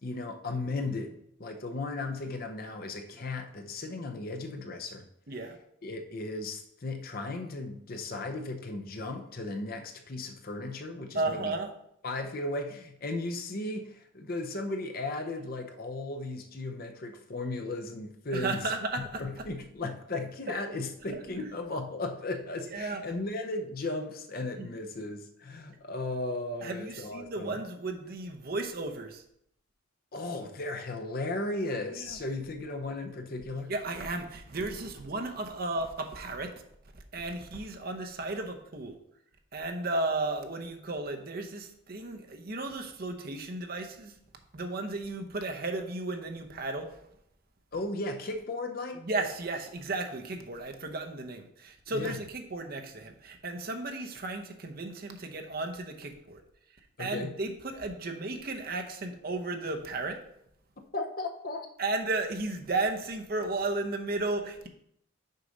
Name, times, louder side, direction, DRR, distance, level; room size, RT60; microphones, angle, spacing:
voice 1, 0.0-5.0 5.8-11.5 12.0-18.7 19.2-27.6 30.1-33.7 47.7-49.0 51.9-52.2 57.0-57.3 60.9-61.7, left 2 dB, 45° left, 5 dB, 0.7 m, -36 dB
voice 2, 11.1-11.7 18.3-19.2 20.5-20.6 21.1-21.2 22.6-23.0 24.6-24.7 26.6-29.2 31.9-32.2 33.5-36.5 36.9-38.9 39.5-44.1 44.5-47.0 49.0-56.4 57.0-60.2 61.8-64.7, right 2 dB, 45° right, 4 dB, 0.8 m, -34 dB
6.5 x 4.1 x 5.1 m, 0.73 s
head